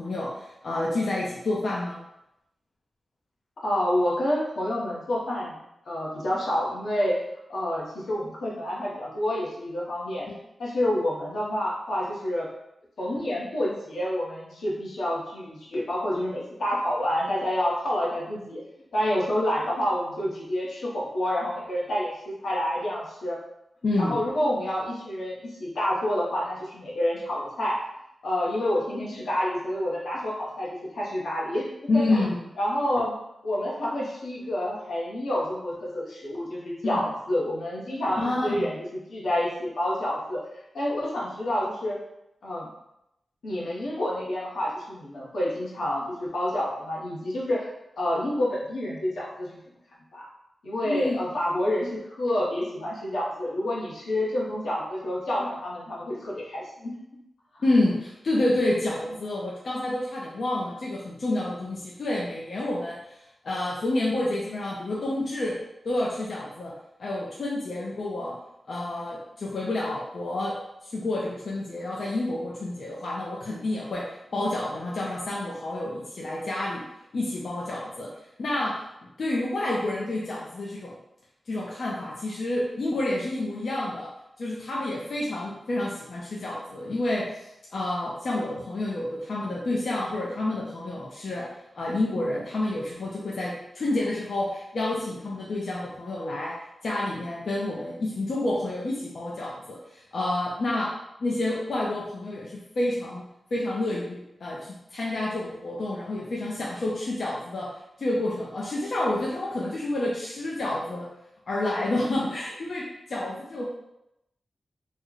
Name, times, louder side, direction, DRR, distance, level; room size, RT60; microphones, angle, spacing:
voice 1, 0.0-2.0 10.3-10.4 23.8-24.2 31.9-32.4 36.8-37.0 38.2-38.7 50.8-51.2 57.6-63.2 63.4-65.5 65.8-66.7 67.0-68.3 68.7-70.5 70.8-74.0 74.3-76.8 77.1-78.1 78.4-78.7 79.2-80.9 81.5-84.1 84.4-87.4 87.7-91.4 91.7-96.5 96.8-100.9 101.2-103.2 103.5-107.7 108.0-111.0 111.5-112.8 113.1-113.6, left 2 dB, 55° left, -5 dB, 0.5 m, -29 dB
voice 2, 3.6-5.6 5.9-7.1 7.5-10.3 10.6-12.5 13.0-18.6 18.9-23.4 24.0-27.8 28.2-32.3 32.6-33.2 33.4-40.4 40.7-42.0 42.4-42.7 43.4-47.7 48.0-49.5 50.1-50.2 50.6-56.9 57.5-57.6, left 1 dB, 85° left, -5 dB, 1.0 m, -28 dB
3.1 x 2.1 x 3.8 m, 0.84 s
wide cardioid pair, 165°, 0 cm